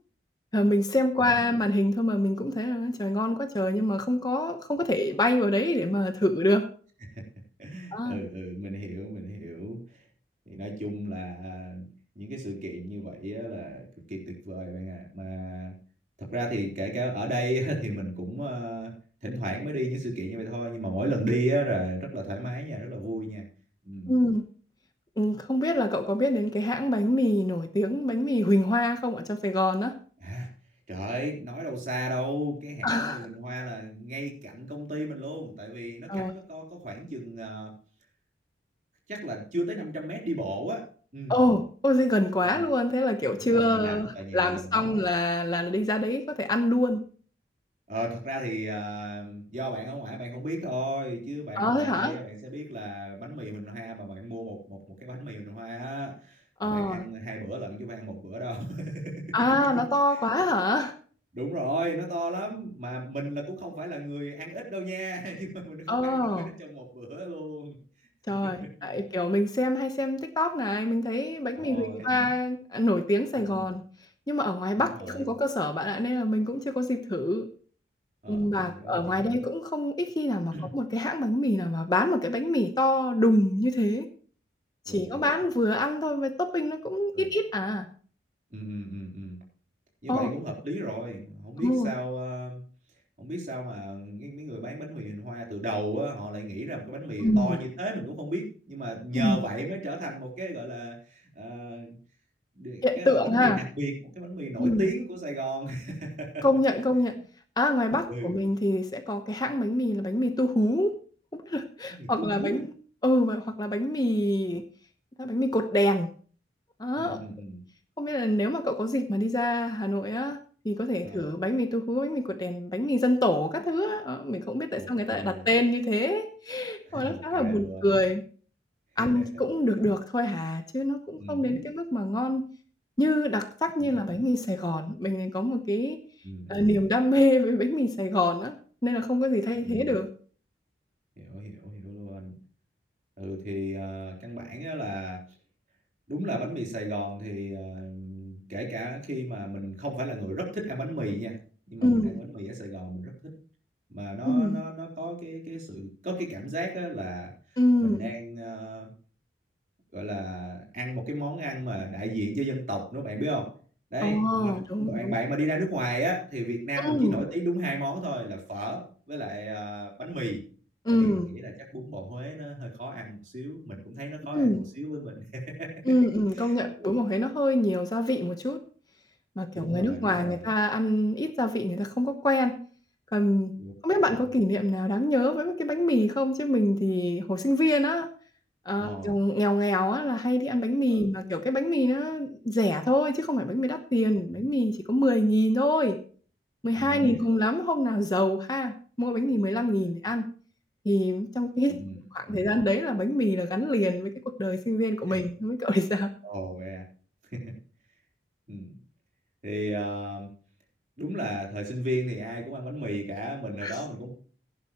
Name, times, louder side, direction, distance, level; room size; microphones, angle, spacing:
voice 1, 0.5-6.7 7.9-8.2 24.1-24.4 25.2-29.9 32.8-33.3 36.1-36.3 41.3-47.0 51.6-52.2 56.6-57.1 59.3-60.9 65.9-66.5 68.3-73.8 74.3-77.5 78.3-84.1 84.9-87.9 90.1-90.3 91.6-91.9 97.2-97.6 99.1-99.4 102.8-103.6 104.6-104.9 106.4-107.1 107.6-111.0 111.3-112.7 113.0-114.6 115.2-116.1 116.8-117.2 118.0-120.4 120.6-128.2 129.0-132.5 133.0-136.0 136.5-138.5 138.8-140.1 151.8-152.2 154.2-154.6 157.6-158.1 164.0-165.1 166.8-167.2 170.8-171.3 174.3-174.6 175.9-178.6 179.4-182.6 183.1-183.5 183.8-188.1 188.6-196.0 196.6-200.2 200.8-201.8 202.1-206.1 213.6-213.8, left 1 dB, 20° left, 1.0 m, -26 dB
voice 2, 7.6-10.0 10.5-11.9 12.2-15.8 16.2-18.9 19.2-23.5 23.8-24.1 30.2-30.5 30.9-37.8 39.1-41.4 42.4-42.7 43.4-45.0 47.9-59.2 61.3-67.8 68.8-69.0 71.6-72.3 73.4-73.6 74.8-75.3 78.2-79.4 80.5-80.7 84.9-85.3 87.1-87.3 88.5-89.4 90.0-92.6 93.2-102.0 102.5-106.5 107.9-108.4 111.9-112.6 117.0-117.6 121.0-121.2 124.7-125.5 126.9-128.0 129.0-129.2 131.2-131.7 133.8-133.9 136.2-136.8 139.6-139.9 141.2-142.3 143.2-145.2 146.1-151.4 151.7-153.3 153.9-157.3 157.8-158.9 159.9-163.5 163.9-170.4 170.9-175.7 176.4-176.5 176.8-176.9 179.5-180.5 183.6-183.7 188.8-189.2 190.9-191.1 194.1-194.2 196.7-197.4 201.7-202.0 202.3-202.5 206.2-206.8 207.3-207.4 208.5-208.8 209.4-210.3 211.0-214.1, right 1 dB, 45° right, 3.8 m, -34 dB
16.5 x 10.5 x 3.0 m
head